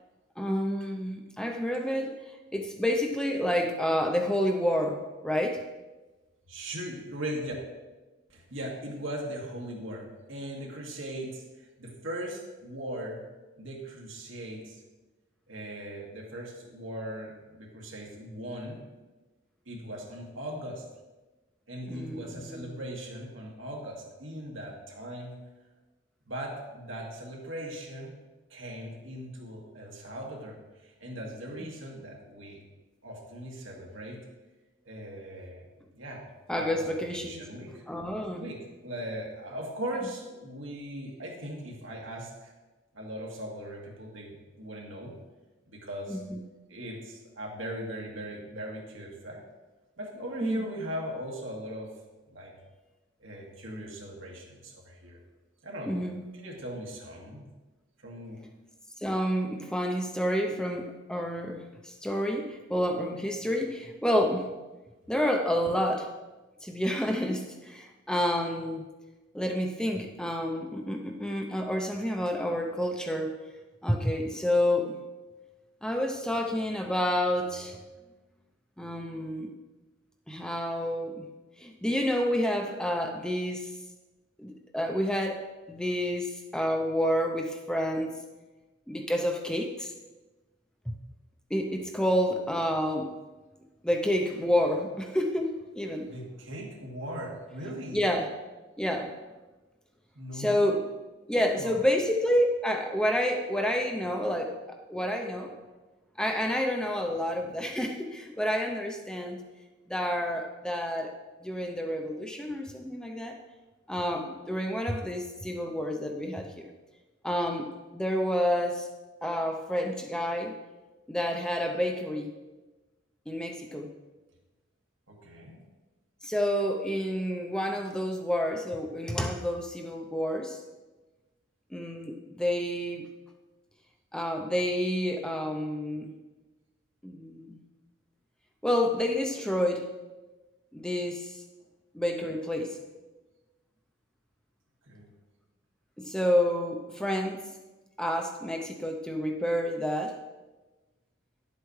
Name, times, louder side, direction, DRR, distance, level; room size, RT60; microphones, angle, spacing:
voice 1, 0.4-2.2 2.5-5.6 21.9-22.7 36.5-37.4 37.9-38.5 46.1-46.4 50.4-50.6 55.9-56.2 59.0-64.5 65.1-66.1 66.6-68.8 69.3-73.4 73.8-75.0 75.8-77.8 78.8-79.5 80.3-81.3 81.6-83.7 84.4-85.4 85.7-88.1 88.9-89.9 91.5-93.1 93.8-96.1 97.9-98.3 98.8-99.1 100.3-100.8 101.3-105.5 106.2-109.4 109.9-111.2 111.4-113.4 113.9-116.7 117.2-118.9 119.2-120.5 121.1-122.3 123.3-123.9 126.2-130.6 131.7-133.1 134.1-136.1 137.0-137.6 138.6-139.9 140.7-141.3 141.9-142.8 146.0-147.4 148.0-150.2, equal, 5° left, 2 dB, 0.6 m, -29 dB
voice 2, 6.5-7.5 8.3-11.4 11.8-13.2 13.6-14.8 15.5-18.8 19.7-20.9 21.7-25.4 26.3-28.2 28.5-32.6 33.0-34.2 34.8-35.7 35.9-36.2 36.5-36.9 37.1-37.8 38.4-42.5 42.9-45.2 45.7-46.2 46.7-49.4 50.0-51.9 52.3-52.5 53.2-55.2 55.6-56.0 56.3-57.5 58.0-58.4 96.0-98.0 100.2-100.7 101.4-101.8 125.1-125.6 144.8-145.1, equal, 80° right, -1 dB, 2.0 m, -39 dB
11.5 x 8.1 x 3.2 m, 1.2 s
head